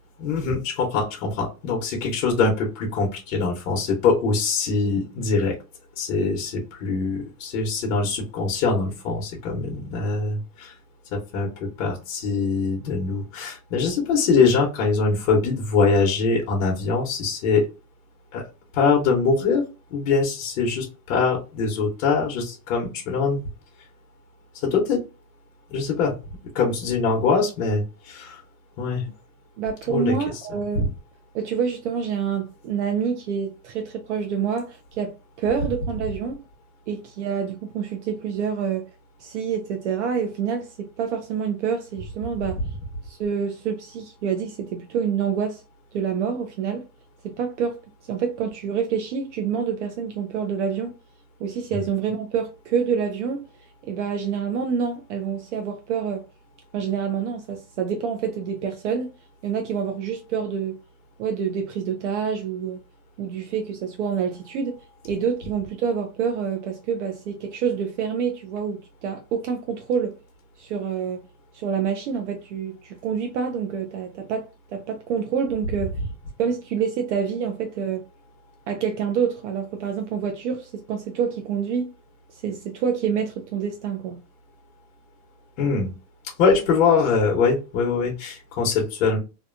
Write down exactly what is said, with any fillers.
Mhm, je comprends, je comprends. Donc c'est quelque chose d'un peu plus compliqué dans le fond. C'est pas aussi direct. C'est c'est plus c'est c'est dans le subconscient dans le fond. C'est comme une euh, ça fait un peu partie de nous. Mais je sais pas si les gens quand ils ont une phobie de voyager en avion, si c'est euh, peur de mourir ou bien si c'est juste peur des auteurs. Juste comme je me demande, ça doit être, je sais pas, comme tu dis une angoisse, mais ouais, Bah pour trop la moi, question. euh, bah, tu vois, justement, j'ai un, un ami qui est très très proche de moi, qui a peur de prendre l'avion et qui a du coup consulté plusieurs euh, psy, et cetera. Et au final, c'est pas forcément une peur, c'est justement bah, ce, ce psy qui lui a dit que c'était plutôt une angoisse de la mort au final. C'est pas peur, c'est en fait quand tu réfléchis, que tu demandes aux personnes qui ont peur de l'avion aussi si elles ont vraiment peur que de l'avion, et bah généralement non, elles vont aussi avoir peur. euh, Enfin, généralement non, ça, ça dépend en fait des personnes. Il y en a qui vont avoir juste peur de, ouais, de, des prises d'otages ou, ou du fait que ça soit en altitude, et d'autres qui vont plutôt avoir peur euh, parce que bah, c'est quelque chose de fermé, tu vois, où tu n'as aucun contrôle sur, euh, sur la machine. En fait, tu, tu conduis pas, donc euh, t'as t'as pas, t'as pas de contrôle, donc euh, c'est comme si tu laissais ta vie en fait euh, à quelqu'un d'autre. Alors que par exemple en voiture, c'est quand c'est toi qui conduis, c'est c'est toi qui es maître de ton destin, quoi. Hmm. Ouais, je peux voir, euh, ouais, ouais, ouais, ouais, conceptuel.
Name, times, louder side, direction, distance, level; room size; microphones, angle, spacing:
voice 1, 0.2-5.6 6.0-10.7 11.1-17.7 18.3-18.4 18.7-19.6 19.9-23.4 24.6-25.0 25.7-26.1 26.5-28.4 28.8-29.0 29.9-30.2 30.7-30.8 51.7-51.8 85.6-85.9 86.4-89.2, left 4 dB, 55° left, 1.0 m, -23 dB
voice 2, 29.6-30.9 31.3-36.4 36.9-38.9 39.2-42.6 43.1-45.6 45.9-46.8 47.2-47.8 48.1-50.9 51.4-53.4 53.8-56.2 56.7-59.1 59.4-60.8 61.2-62.8 63.2-64.8 65.0-70.2 70.6-71.2 71.5-74.5 74.7-76.0 76.4-78.1 78.7-81.9 82.4-84.2, right 7 dB, 50° right, 0.5 m, -27 dB
2.8 x 2.2 x 2.5 m
supercardioid pair, 165°, 46 cm